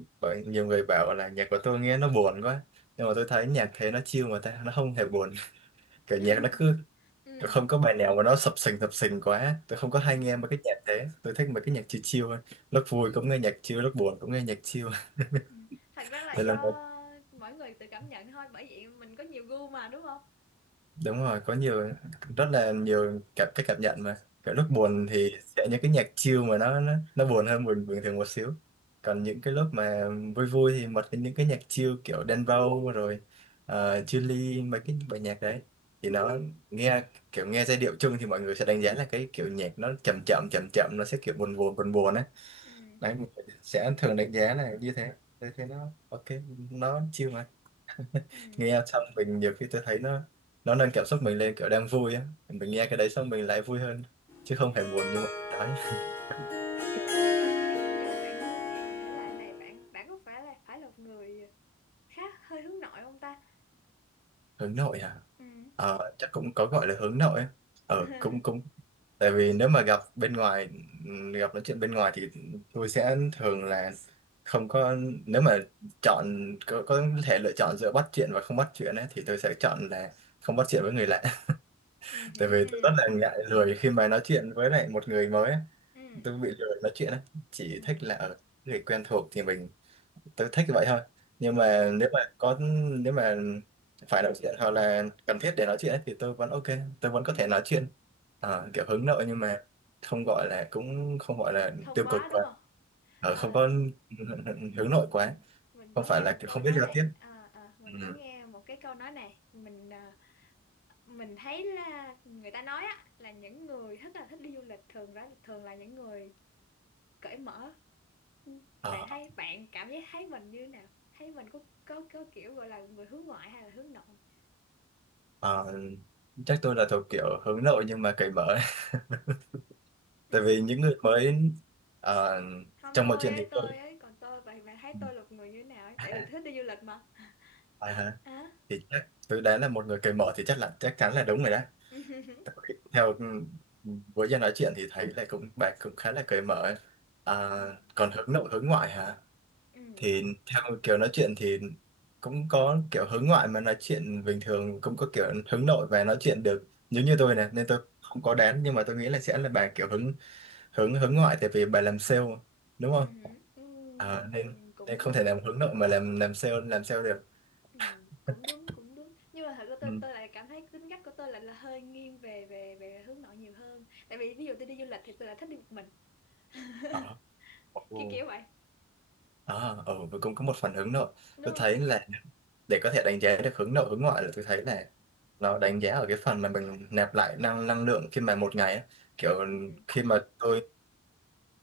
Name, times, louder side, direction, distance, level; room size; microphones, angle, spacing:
voice 1, 0.0-2.6 3.0-5.5 6.1-6.8 7.4-12.4 12.7-15.4 16.4-16.7 21.0-24.2 24.4-28.6 29.0-33.2 33.7-35.6 36.0-37.1 37.3-45.1 45.4-47.4 47.9-50.3 50.7-54.1 54.5-56.0 56.4-56.5 64.6-65.2 65.8-67.5 67.9-68.6 69.2-74.0 74.5-80.1 80.4-81.6 82.0-85.7 86.2-87.2 87.5-88.4 88.7-89.7 90.4-91.1 91.4-93.6 94.1-97.9 98.4-99.6 100.0-102.4 103.2-103.9 104.2-105.4 106.0-107.1 107.9-108.2 118.8-119.1 125.4-126.0 126.4-129.4 130.3-131.6 132.0-132.7 132.9-133.4 134.9-135.1 136.0-136.3 137.8-138.2 138.7-141.7 142.9-143.6 143.8-146.8 147.3-149.2 150.0-151.8 152.2-156.6 156.9-162.4 162.8-163.1 164.0-164.5 164.9-167.2 167.8-167.9 169.8-170.0 177.9-178.1 179.5-181.1 181.6-182.2 182.7-184.9 185.4-188.8 189.2-190.6, right 4 dB, 30° right, 0.4 m, -28 dB
voice 2, 6.2-6.6 7.3-7.6 10.0-10.4 15.5-20.3 24.7-25.1 42.6-43.0 48.3-48.7 54.7-55.1 56.9-61.5 62.1-63.5 65.4-65.8 68.0-68.4 82.1-83.0 85.9-86.3 87.7-88.1 91.5-91.9 97.3-97.6 98.9-99.1 101.8-102.6 103.1-103.6 105.3-105.4 105.7-110.5 111.1-116.3 117.2-117.8 118.5-124.2 130.3-130.6 132.8-137.6 138.2-138.6 141.9-142.5 147.6-147.9 149.7-150.1 157.2-157.6 162.9-165.3 167.7-176.0 176.5-177.1 177.4-177.6 178.0-178.5 181.4-181.7 189.5-189.9, left 4 dB, 50° left, 0.7 m, -44 dB
Harp, 54.4-59.7, left 4 dB, 10° left, 0.7 m, -32 dB
5.3 x 2.5 x 2.5 m
head